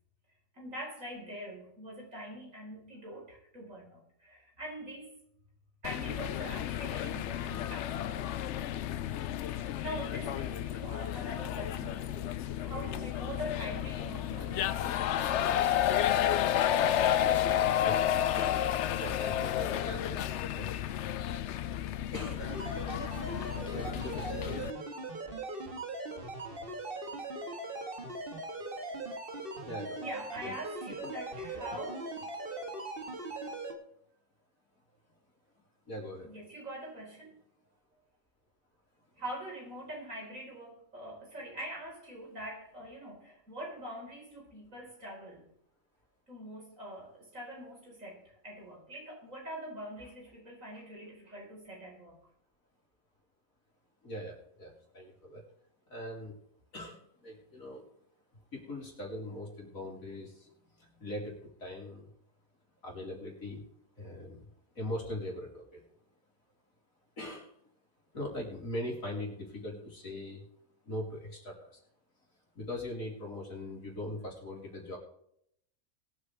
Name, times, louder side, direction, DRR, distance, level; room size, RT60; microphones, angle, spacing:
voice 1, 0.5-5.2 5.8-8.4 9.4-15.7 30.0-32.3 36.2-37.4 39.2-45.5 46.3-52.3, right 1 dB, 70° right, -2 dB, 5.1 m, -44 dB
sound 1, 5.8-24.7, left 10 dB, 65° left, 0.8 m, -31 dB
sound 2, 15.1-15.7 16.2-17.1 17.7-20.1, left 7 dB, 40° left, 1.1 m, -50 dB
voice 2, 19.0-20.7 22.1-22.5 23.7-24.7 29.6-30.1 30.4-30.5 31.0-31.1 31.5-32.0 32.4-32.5 35.9-36.3 54.0-55.4 55.9-56.3 56.7-57.8 58.5-60.5 60.8-62.1 62.8-63.6 64.0-64.4 64.7-65.8 67.2-67.5 68.1-70.4 70.9-71.8 72.5-75.0, left 1 dB, 80° left, -2 dB, 4.3 m, -41 dB
sound 3, 22.4-33.7, right 2 dB, 40° right, 1.8 m, -40 dB
22.0 x 8.4 x 3.4 m, 0.72 s
omnidirectional pair, 1.4 m